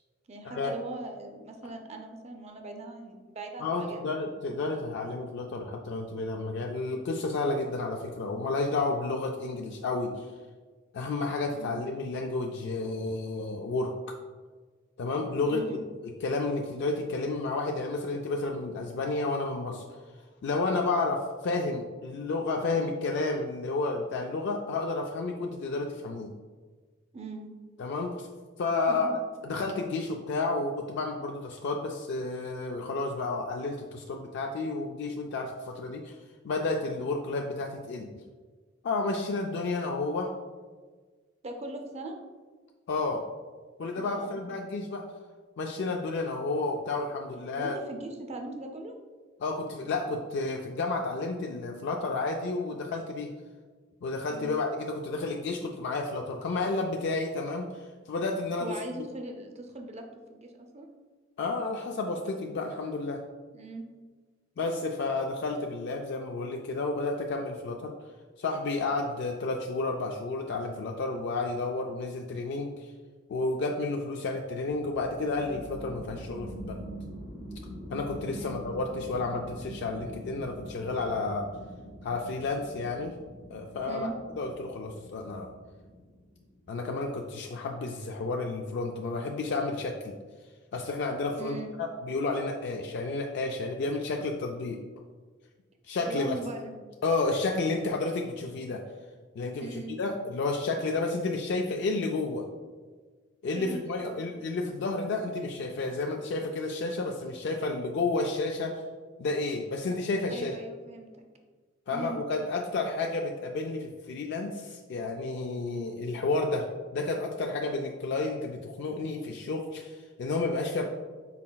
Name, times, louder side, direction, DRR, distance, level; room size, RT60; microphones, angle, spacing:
voice 1, 0.3-4.0 11.5-11.8 15.5-15.9 27.1-27.5 28.9-29.2 41.4-42.2 44.0-44.5 47.6-48.9 54.3-54.6 58.6-60.0 60.3-60.9 63.5-63.8 78.4-78.6 83.9-84.2 91.4-91.7 96.1-96.8 99.6-100.0 103.6-104.2 110.3-111.1 111.9-112.2, right 2 dB, 35° right, 4 dB, 0.5 m, -40 dB
voice 2, 3.6-10.3 10.9-14.0 15.0-15.6 16.0-19.8 20.4-26.3 27.8-28.3 28.6-29.1 29.4-36.2 36.4-38.2 38.8-40.3 42.9-43.3 43.8-45.1 45.6-47.8 49.4-53.3 54.0-58.8 61.4-63.2 64.6-67.9 68.4-72.9 73.3-76.8 77.9-81.5 82.0-83.2 83.5-84.1 84.4-85.5 86.7-90.2 90.7-94.8 95.8-96.4 97.0-98.8 99.4-102.5 103.4-108.8 109.2-110.6 111.9-116.7 116.9-120.9, left 3 dB, 60° left, 1 dB, 0.4 m, -31 dB
sound 1, 74.7-86.8, right 1 dB, 80° left, 1.3 m, -44 dB
5.7 x 4.1 x 2.3 m, 1.4 s
head